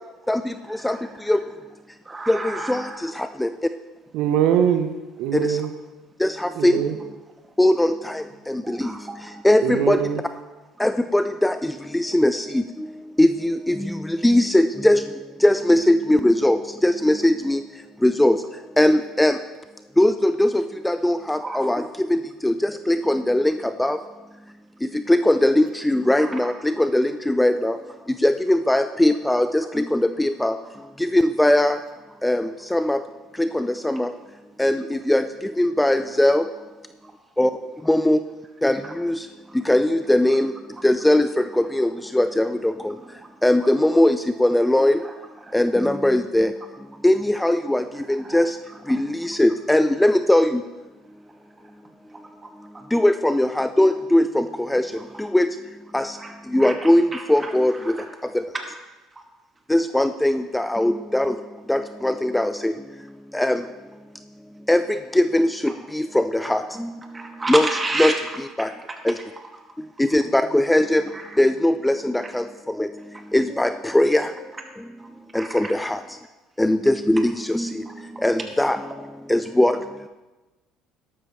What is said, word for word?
Some people, some people, your, the result is happening. It, Amen. It is. Just have faith, Amen. Hold on tight, and believe. Everybody Amen. that, everybody that is releasing a seed, if you if you release it, just just message me results. Just message me results. And um, those those of you that don't have our giving detail, just click on the link above. If you click on the link tree right now, click on the link tree right now. If you are giving via PayPal, just click on the PayPal. Giving via um, SumUp, click on the SumUp. And if you are giving by Zelle or Momo, you can use you can use the name. The Zelle is Fred Kobin Owusu at yahoo dot com. And the Momo is Yvonne Eloin, and the number is there. Anyhow you are giving, just release it. And let me tell you, do it from your heart. Don't do it from coercion. Do it as you are going before God with a covenant. This one thing that I would that, that's one thing that I would say. Um, every giving should be from the heart, not not to be by coercion. If it's by coercion, there is no blessing that comes from it. It's by prayer and from the heart, and just release your seed, and that is what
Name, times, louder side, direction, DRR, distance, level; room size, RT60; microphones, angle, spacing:
voice 1, 0.8-1.2 2.0-3.0 8.5-9.3 21.4-21.7 26.1-26.5 37.0-37.1 39.5-39.6 45.0-45.1 45.4-45.5 48.1-48.4 48.9-49.0 56.2-56.3 56.6-57.5 57.8-58.0 58.5-58.6 67.1-68.4 68.9-69.0 71.1-71.4 75.0-75.1 75.3-75.7 77.9-78.0, right 2 dB, 20° right, 2 dB, 2.3 m, -31 dB
voice 2, 2.3-3.5 5.3-5.6 6.2-6.8 7.6-8.9 9.4-10.0 10.8-11.5 11.9-12.6 13.2-15.0 15.4-16.6 16.8-17.6 18.0-18.4 18.8-19.4 20.0-21.8 22.1-24.0 25.1-27.8 28.2-30.5 31.0-31.8 32.2-33.0 33.4-34.1 34.6-36.4 37.4-37.5 37.9-38.2 38.6-39.2 39.7-40.5 40.8-42.9 43.4-45.0 45.5-46.5 47.0-48.5 48.9-50.6 52.9-54.9 55.2-55.5 55.9-56.1 56.5-58.0 59.7-61.3 61.7-62.7 63.3-63.6 64.7-66.9 67.5-67.7 68.0-68.1 68.6-68.7 69.0-69.1 70.0-71.0 71.4-72.4 72.8-72.9 73.3-74.3 75.3-76.0 76.6-77.7 78.2-78.8 79.3-79.7, left 1 dB, 10° left, 10 dB, 0.5 m, -20 dB
voice 3, 4.1-5.7 6.6-7.0 9.6-10.2, right 9 dB, 70° right, 7 dB, 0.8 m, -22 dB
12.5 x 12.0 x 3.2 m, 1.1 s
hypercardioid pair, 65°, 0 cm